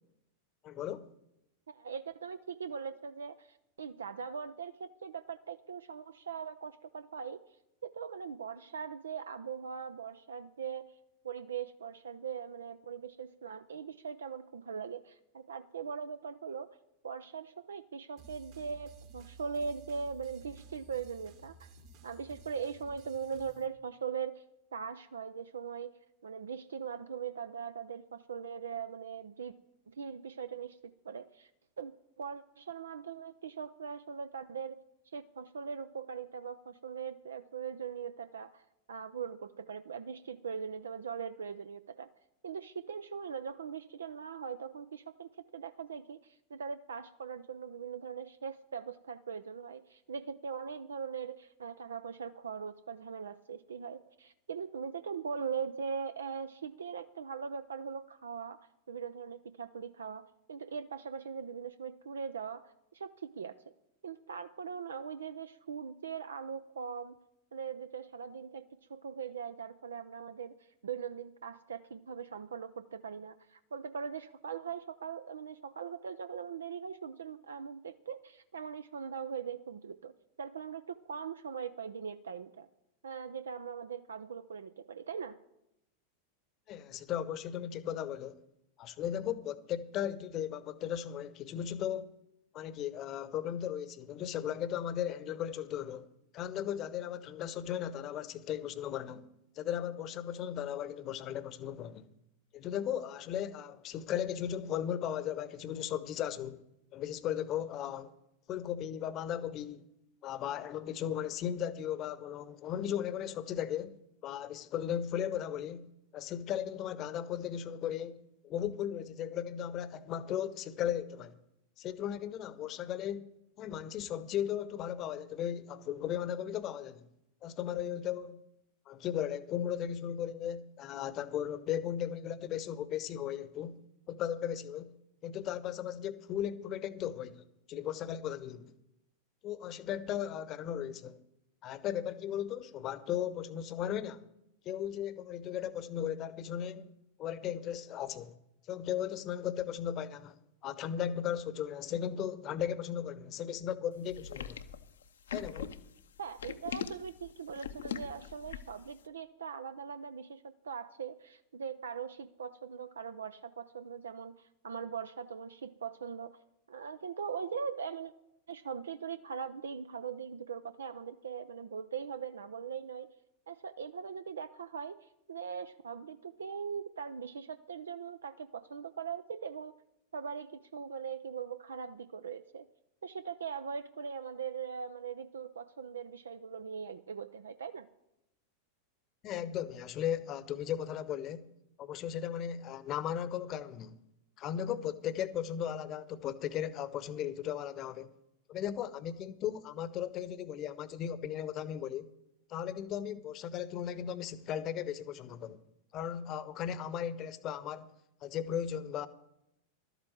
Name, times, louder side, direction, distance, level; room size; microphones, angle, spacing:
voice 1, 0.6-1.1 86.7-88.4 88.8-92.1 92.5-96.1 96.3-99.2 99.6-102.1 102.5-106.6 106.9-108.1 108.5-109.9 110.2-121.4 121.8-123.3 123.6-127.1 127.4-128.4 128.9-133.8 134.1-134.9 135.2-138.7 139.4-141.2 141.6-144.2 144.6-146.9 147.2-148.3 148.7-150.4 150.6-154.6 155.3-155.7 189.2-191.4 191.8-194.0 194.4-198.1 198.5-202.1 202.5-205.6 205.9-207.9 208.2-209.1, left 10 dB, 35° left, 0.9 m, -36 dB
voice 2, 1.7-7.4 7.8-10.9 11.2-16.7 17.0-21.7 22.0-24.4 24.7-29.5 29.9-31.5 31.8-34.8 35.1-38.6 38.9-42.1 42.4-58.6 58.9-63.6 64.0-67.1 67.5-70.6 70.8-80.1 80.4-82.7 83.0-85.4 156.2-166.4 166.7-168.1 168.5-173.1 173.5-179.7 180.1-182.7 183.0-187.9, right 6 dB, 70° right, 0.4 m, -40 dB
sound 1, 18.2-23.7, right 4 dB, 45° right, 1.7 m, -54 dB
sound 2, 154.1-158.8, left 7 dB, 65° left, 0.7 m, -41 dB
12.0 x 8.1 x 7.8 m
figure-of-eight pair, 90°, 0 cm